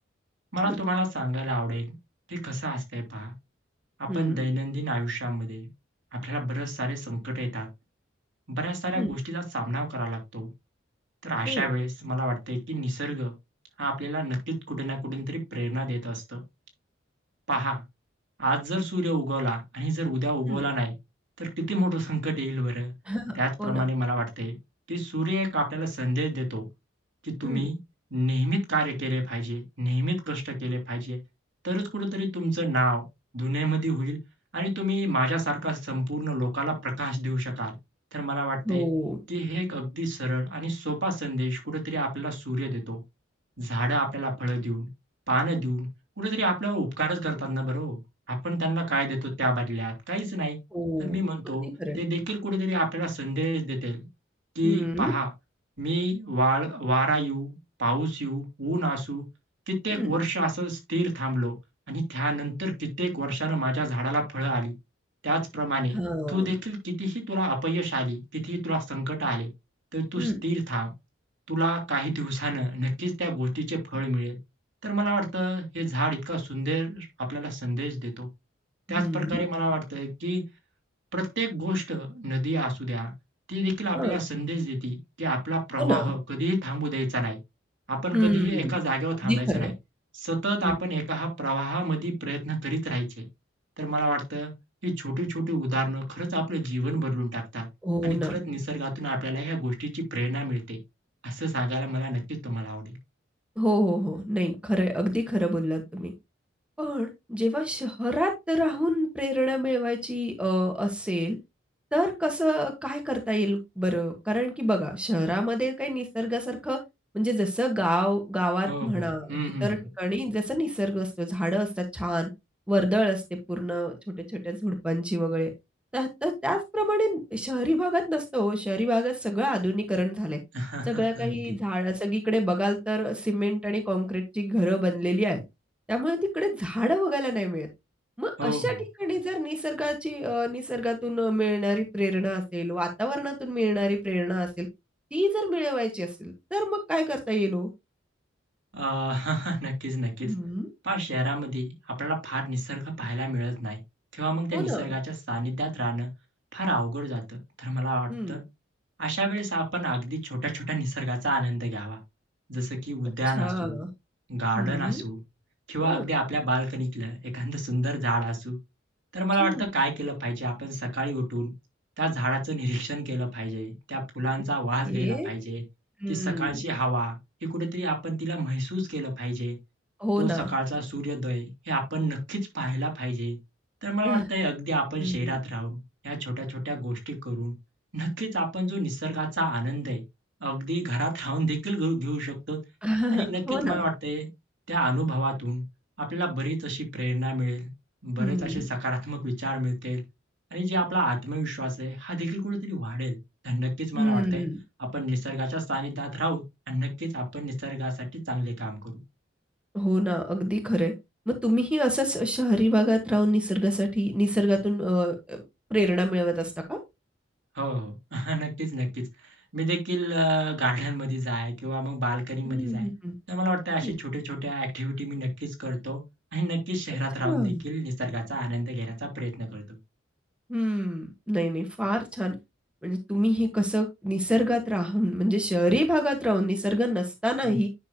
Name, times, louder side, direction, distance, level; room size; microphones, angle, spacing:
voice 1, 0.5-1.9 2.3-3.3 4.0-5.7 6.1-7.7 8.5-10.5 11.2-13.3 13.8-16.4 17.5-17.8 18.4-20.9 21.4-22.9 23.3-24.6 24.9-26.7 27.2-27.8 28.1-31.2 31.6-33.0 33.3-34.2 34.5-37.7 38.1-38.9 39.3-43.0 43.6-44.9 45.3-45.9 46.2-48.0 48.3-50.6 51.0-51.7 51.9-54.1 54.5-55.3 55.8-59.2 59.7-61.5 61.9-64.7 65.2-66.0 66.3-69.5 69.9-70.9 71.5-74.4 74.8-78.3 78.9-80.4 81.1-83.1 83.5-87.4 87.9-89.7 90.1-93.3 93.8-94.5 94.8-97.7 98.0-100.8 101.2-103.0 118.7-119.8 130.5-131.6 138.4-138.8 148.7-150.3 150.8-153.8 154.1-156.1 156.5-158.4 159.0-162.0 162.5-163.8 164.3-165.2 165.7-168.6 169.1-171.5 172.0-175.6 176.1-179.6 180.2-183.4 183.8-187.5 187.9-190.0 190.4-192.6 193.1-194.3 194.7-195.6 196.0-197.7 198.0-200.0 200.5-203.2 203.4-204.4 204.8-208.8 217.5-222.9 223.3-226.0 226.3-229.6 237.4-237.6, right 1 dB, 70° right, 2.8 m, -29 dB
voice 2, 4.1-4.4 8.9-9.1 11.4-11.7 20.4-20.6 23.1-23.8 27.4-27.7 38.6-39.2 50.7-51.2 51.8-52.0 54.6-55.1 59.9-60.1 65.9-66.5 70.1-70.4 78.9-79.4 83.9-84.2 85.8-86.1 88.1-88.8 89.2-89.7 90.6-90.7 97.8-98.4 103.6-106.1 106.8-111.4 111.9-116.8 117.1-119.3 119.6-122.3 122.7-125.5 125.9-130.4 130.9-135.4 135.9-137.7 138.2-144.7 145.1-147.7 150.2-150.7 154.5-154.9 158.1-158.4 163.3-163.9 164.5-165.1 165.8-166.1 169.4-169.6 174.8-175.3 176.0-176.6 180.0-180.5 184.0-184.2 185.0-185.4 192.8-193.8 198.1-198.7 203.9-204.6 209.7-210.9 211.3-215.4 215.7-216.8 222.4-223.1 223.8-223.9 227.2-227.6 230.5-232.4 232.8-237.7, equal, 5° right, 1.4 m, -27 dB
9.9 x 6.1 x 2.3 m
head